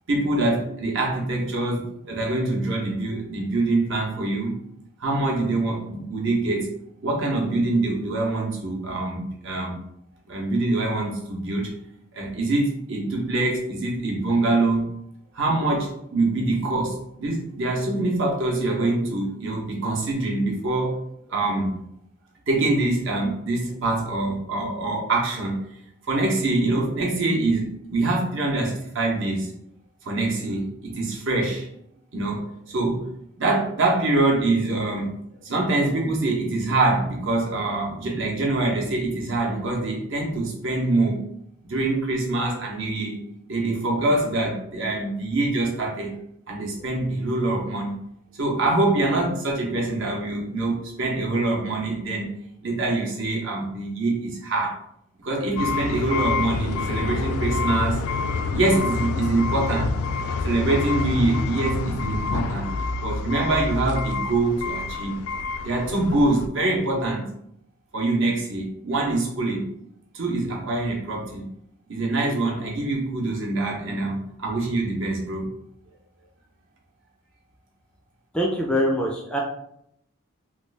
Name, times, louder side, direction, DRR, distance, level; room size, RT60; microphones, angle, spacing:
voice 1, 0.1-4.5 5.0-6.7 7.0-9.8 10.3-11.7 12.1-14.9 15.3-21.0 21.3-21.7 22.5-25.6 26.1-29.5 30.0-31.7 32.1-32.4 32.7-33.1 33.4-35.1 35.4-41.2 41.6-43.2 43.5-46.1 46.5-47.9 48.3-52.3 52.6-54.8 55.2-58.0 58.5-59.9 60.4-62.7 63.0-65.1 65.6-67.2 67.9-69.6 70.1-71.4 71.9-75.5, right 2 dB, 60° right, -2 dB, 0.8 m, -24 dB
sound 1, 55.6-66.5, left 4 dB, 85° left, 0.3 m, -27 dB
voice 2, 78.3-79.4, equal, 5° left, -1 dB, 0.3 m, -23 dB
3.2 x 2.3 x 3.3 m, 0.74 s
head